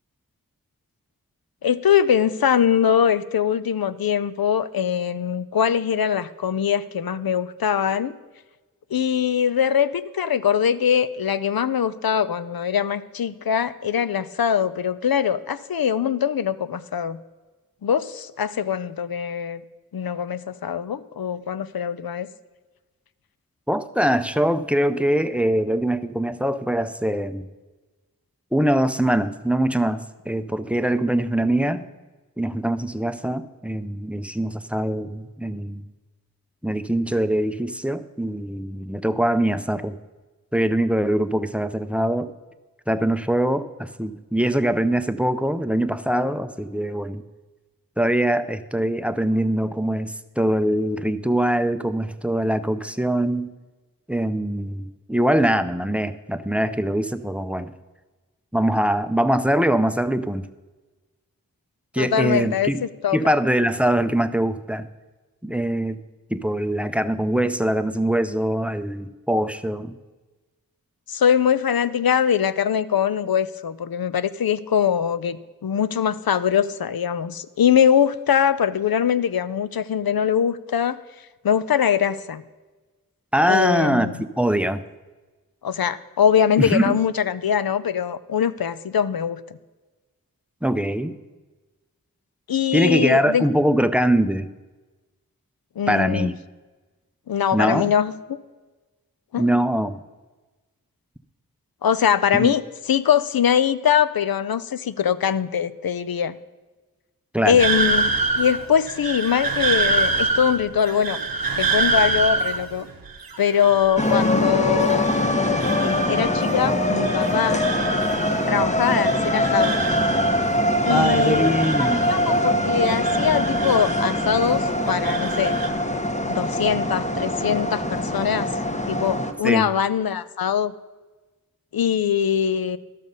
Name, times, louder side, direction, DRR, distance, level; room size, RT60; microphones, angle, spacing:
voice 1, 1.6-8.1 8.9-17.2 17.8-19.6 19.9-22.3 62.0-63.2 71.1-81.0 81.4-82.4 83.5-84.2 85.6-89.4 92.5-93.4 95.8-96.3 97.3-98.4 99.3-99.5 101.8-106.3 107.5-108.1 108.4-111.2 111.6-112.8 113.4-115.1 115.8-117.6 118.5-119.8 120.8-121.5 121.8-125.6 126.3-128.5 128.9-130.7 131.7-132.8, left 8 dB, 80° left, 15 dB, 0.5 m, -22 dB
voice 2, 23.7-27.5 28.5-31.9 32.4-35.8 36.6-40.0 40.5-42.3 42.9-47.2 48.0-53.5 54.1-57.7 58.5-60.5 61.9-62.8 63.1-64.9 65.4-66.0 66.3-69.9 83.3-84.8 86.6-87.0 90.6-91.2 92.7-94.5 95.9-96.3 97.5-97.9 99.4-99.9 102.3-102.5 107.3-107.6 120.9-122.2 129.4-129.7, right 1 dB, 5° right, 13 dB, 0.5 m, -23 dB
sound 1, 107.6-114.6 114.9-116.6 116.9-118.6 118.9-120.6 120.9-122.5 122.9-124.5 124.9-125.7, right 4 dB, 75° right, 0.8 m, -26 dB
sound 2, 114.0-129.3, left 1 dB, 20° left, 0.8 m, -23 dB
12.5 x 6.6 x 5.3 m, 1.2 s
wide cardioid pair, 40°, 35 cm